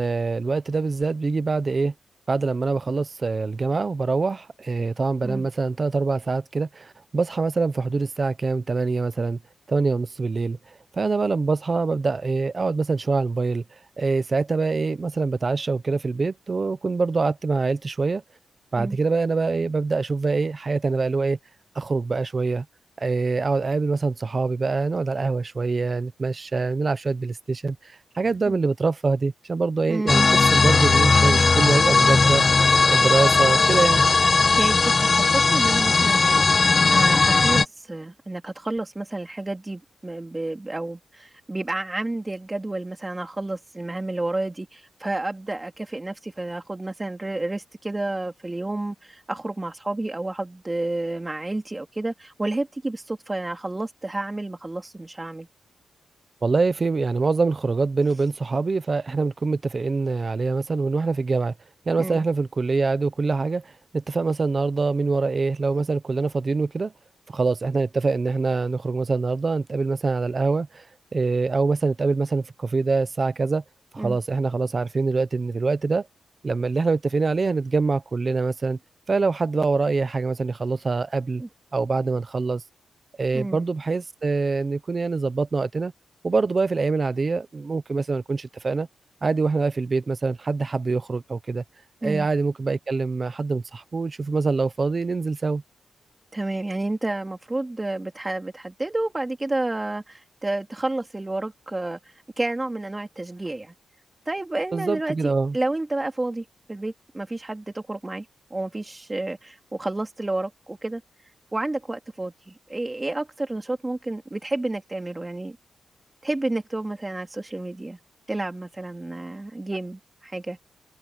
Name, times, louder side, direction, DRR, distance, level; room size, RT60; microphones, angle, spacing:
voice 1, 0.0-1.9 2.3-9.4 9.7-13.6 14.0-18.2 18.7-21.4 21.7-22.7 23.0-30.2 30.5-32.4 32.9-34.0 56.4-61.5 61.9-66.9 67.3-70.8 71.1-73.6 73.9-76.1 76.4-78.8 79.1-81.4 81.7-82.6 83.2-85.9 86.2-88.9 89.2-91.6 92.0-95.6 104.7-105.6, right 4 dB, 30° right, 0.8 m, -24 dB
voice 2, 29.9-30.3 34.6-55.5 62.0-62.2 74.0-74.2 81.4-81.5 83.3-83.7 92.0-92.3 96.3-102.0 102.4-103.7 104.3-108.2 108.5-111.0 111.5-115.6 116.2-118.0 118.3-120.6, right 2 dB, 15° right, 3.2 m, -30 dB
sound 1, 30.1-37.6, left 4 dB, 30° left, 0.6 m, -18 dB
open air
wide cardioid pair, 135°, 0 cm